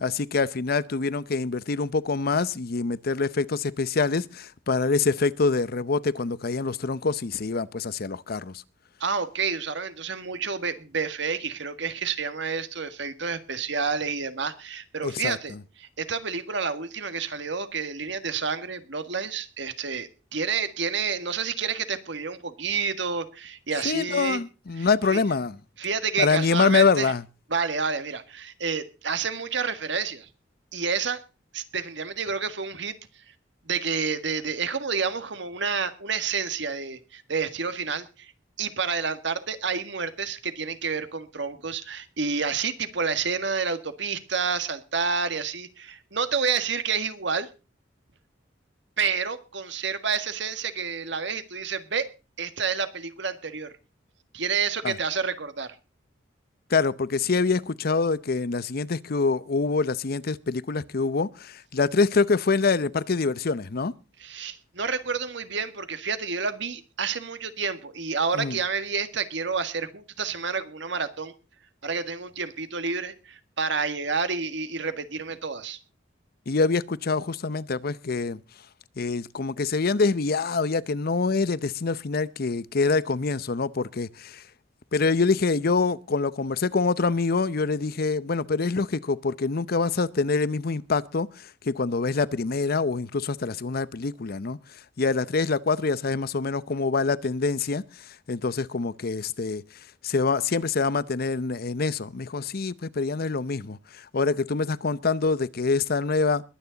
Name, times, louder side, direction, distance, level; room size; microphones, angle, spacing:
voice 1, 0.0-8.5 15.0-15.4 23.8-25.6 26.2-27.2 54.8-54.9 56.7-63.9 68.3-68.6 76.5-78.4 79.0-84.4 84.9-91.3 91.7-94.6 95.0-97.8 98.3-99.6 100.0-106.4, left 4 dB, 55° left, 0.7 m, -25 dB
voice 2, 9.0-24.4 24.8-25.2 25.8-27.1 27.5-30.3 30.7-31.2 31.5-32.9 33.6-38.3 38.6-47.5 49.0-52.1 52.4-53.7 54.3-55.7 64.2-71.3 71.8-75.8, right 5 dB, 70° right, 1.7 m, -29 dB
21.5 x 9.5 x 4.0 m
head